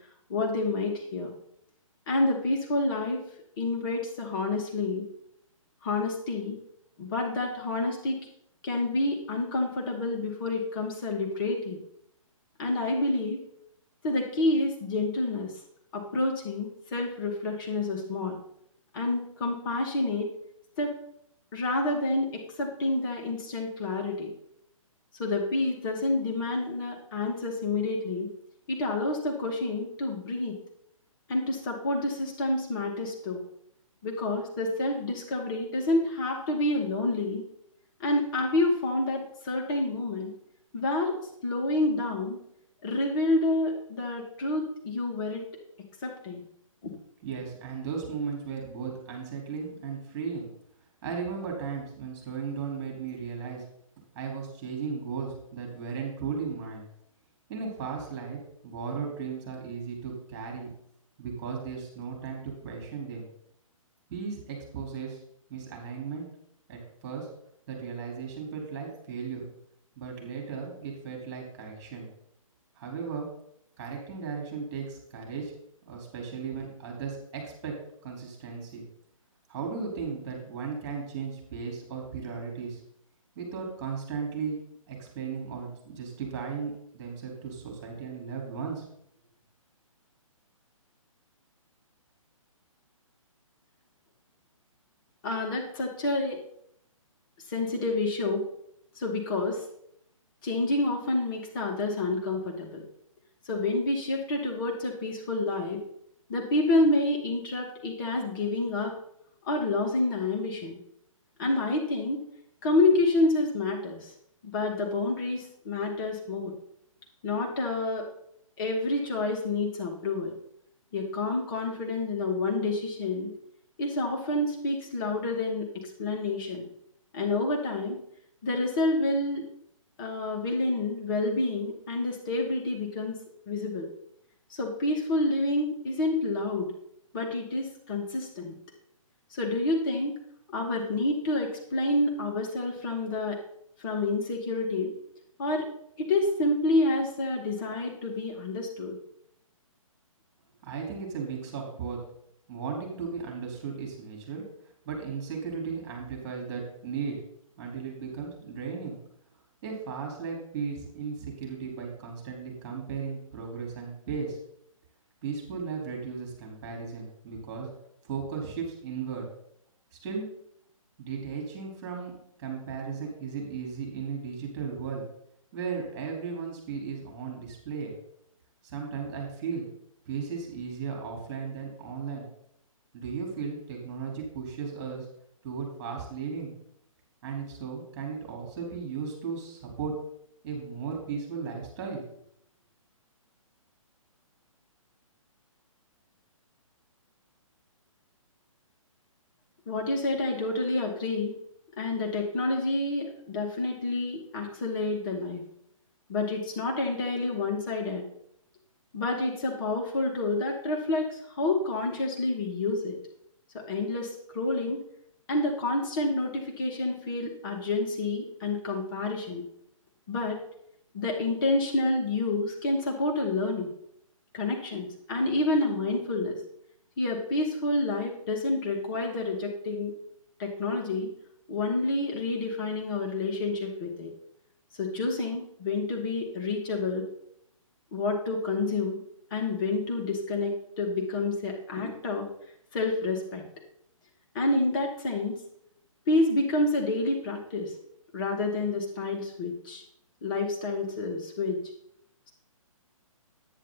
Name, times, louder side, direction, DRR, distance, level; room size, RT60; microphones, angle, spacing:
voice 1, 0.3-1.3 2.1-3.2 3.6-5.0 5.8-6.6 7.0-8.3 8.6-11.8 12.6-13.4 14.0-15.5 15.9-18.4 18.9-20.3 20.8-20.9 21.5-24.3 25.2-28.3 28.7-30.6 31.3-33.4 34.0-37.4 38.0-40.3 40.7-41.2 41.4-42.4 42.8-45.5 46.0-46.4 46.8-46.9 95.2-96.4 97.5-98.4 99.0-99.6 100.4-102.8 103.5-105.8 106.3-108.9 109.4-110.8 111.4-112.2 112.6-114.1 114.4-116.5 117.2-118.1 118.6-120.3 120.9-123.3 123.8-125.7 126.0-126.6 127.1-128.0 128.4-129.4 130.0-133.1 133.5-133.9 134.5-136.7 137.1-138.6 139.3-140.1 140.5-143.4 143.8-144.9 145.4-145.7 146.0-149.0 199.7-201.3 201.8-205.4 206.1-208.0 208.9-213.0 213.5-214.8 215.3-219.4 220.1-220.4 220.9-223.7 224.3-226.4 227.0-229.9 230.4-231.1 231.5-234.1 234.8-237.1 237.9-239.0 239.3-242.3 242.7-243.4 244.3-245.4 246.1-247.7 248.1-249.8 250.2-251.6, left 2 dB, 40° left, 0 dB, 2.4 m, -28 dB
voice 2, 47.2-50.5 51.0-53.6 54.0-56.9 57.5-60.7 61.2-63.3 64.1-65.2 65.5-66.3 66.7-67.3 67.7-69.4 70.0-72.1 72.8-73.3 73.8-75.5 75.8-77.7 78.0-78.8 79.5-82.8 83.4-84.6 84.9-88.8 150.6-152.0 152.5-154.4 154.8-157.2 157.6-159.0 159.6-164.4 165.2-167.7 168.0-169.2 170.0-170.3 171.0-175.0 175.5-177.9 178.6-179.7 180.1-182.3 182.9-185.1 185.4-186.5 187.2-189.9 190.4-192.0, right 6 dB, 35° right, 1 dB, 4.2 m, -36 dB
9.9 x 9.8 x 4.1 m, 0.71 s
hypercardioid pair, 145°, 18 cm